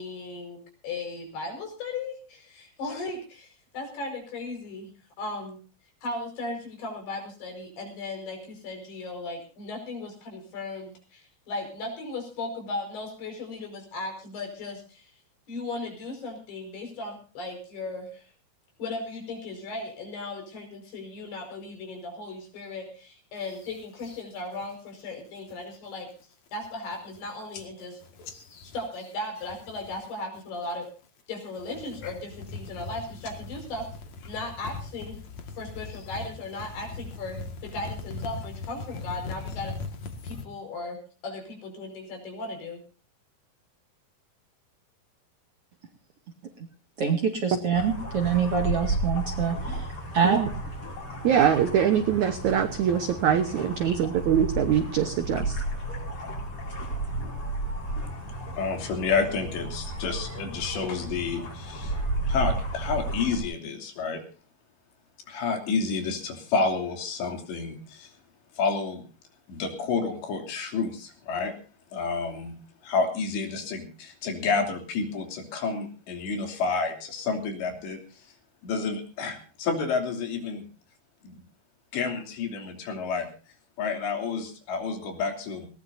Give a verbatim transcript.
a Bible study. Like, that's kind of crazy. Um, how it started to become a Bible study, and then, like you said, Gio, like nothing was confirmed, like nothing was spoke about, no spiritual leader was asked, but just you want to do something based on like your whatever you think is right, and now it turns into you not believing in the Holy Spirit and thinking Christians are wrong for certain things. And I just feel like that's what happens, not only in just stuff like that, but I feel like that's what happens with a lot of different religions or different things in our lives. We start to do stuff not asking for spiritual guidance or not asking for the guidance itself, which comes from God. Now we got people or other people doing things that they want to do. Thank you, Tristan. Did anybody else want to add? Yeah, is there anything that stood out to you or surprised you in terms of the beliefs that we just addressed? Uh, for me, I think it's just it just shows the how how easy it is, right? How easy it is to follow something, follow the quote unquote truth, right? Um, how easy it is to to gather people to come and unify to something that the, doesn't something that doesn't even guarantee them eternal life, right? And I always I always go back to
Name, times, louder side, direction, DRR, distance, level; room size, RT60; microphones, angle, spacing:
voice 1, 0.0-4.9 5.2-5.6 6.0-15.1 15.5-18.3 18.8-26.1 26.5-28.0 28.6-30.9 31.3-33.9 34.3-35.2 35.6-39.8 40.2-42.8, left 2 dB, 65° left, 4 dB, 7.1 m, -37 dB
sound 1, 23.4-24.2 24.6-25.0 25.4-25.8 26.2-26.3 26.5-27.2 27.5-30.1 30.4-30.9 31.4-40.5, left 3 dB, 50° left, 2.5 m, -40 dB
voice 2, 47.0-50.4 53.8-54.0, right 6 dB, 45° right, 4 dB, 2.3 m, -25 dB
sound 2, 47.7-63.4, right 1 dB, 30° left, 5.2 m, -33 dB
voice 3, 51.2-55.6, right 9 dB, 80° right, 9 dB, 1.7 m, -23 dB
voice 4, 58.6-62.0 62.3-64.2 65.3-68.1 68.6-69.1 69.5-71.5 71.9-72.6 72.8-78.0 78.6-80.7 81.2-81.4 81.9-83.3 83.8-85.7, left 4 dB, 85° left, 4 dB, 5.2 m, -29 dB
20.5 x 19.0 x 2.7 m, 0.38 s
omnidirectional pair, 4.9 m